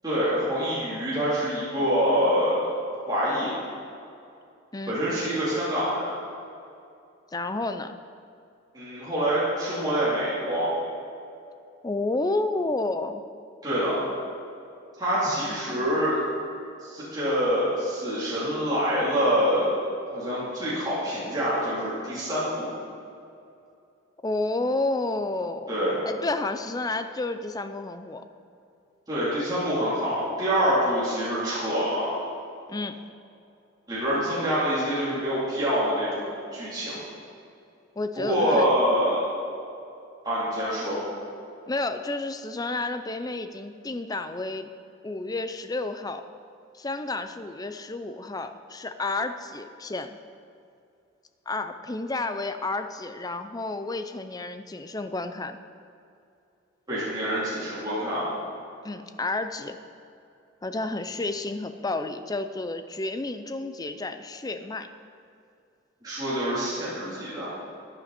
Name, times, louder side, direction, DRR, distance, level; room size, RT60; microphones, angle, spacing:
voice 1, 0.0-2.7 3.1-3.5 4.9-6.1 8.7-10.7 13.6-14.0 15.0-16.2 16.8-19.8 20.1-22.7 25.7-26.0 29.1-32.1 33.9-37.0 38.2-39.2 40.2-41.0 56.9-58.4 66.0-67.5, equal, 20° right, -11 dB, 3.6 m, -26 dB
voice 2, 7.3-7.9 11.8-13.2 24.2-25.7 26.1-28.2 32.7-33.0 38.0-38.7 41.7-44.7 45.0-46.3 46.7-50.2 51.5-55.6 58.8-59.8 60.6-64.9, left 2 dB, 20° left, 9 dB, 0.5 m, -30 dB
15.0 x 9.9 x 4.4 m, 2.5 s
head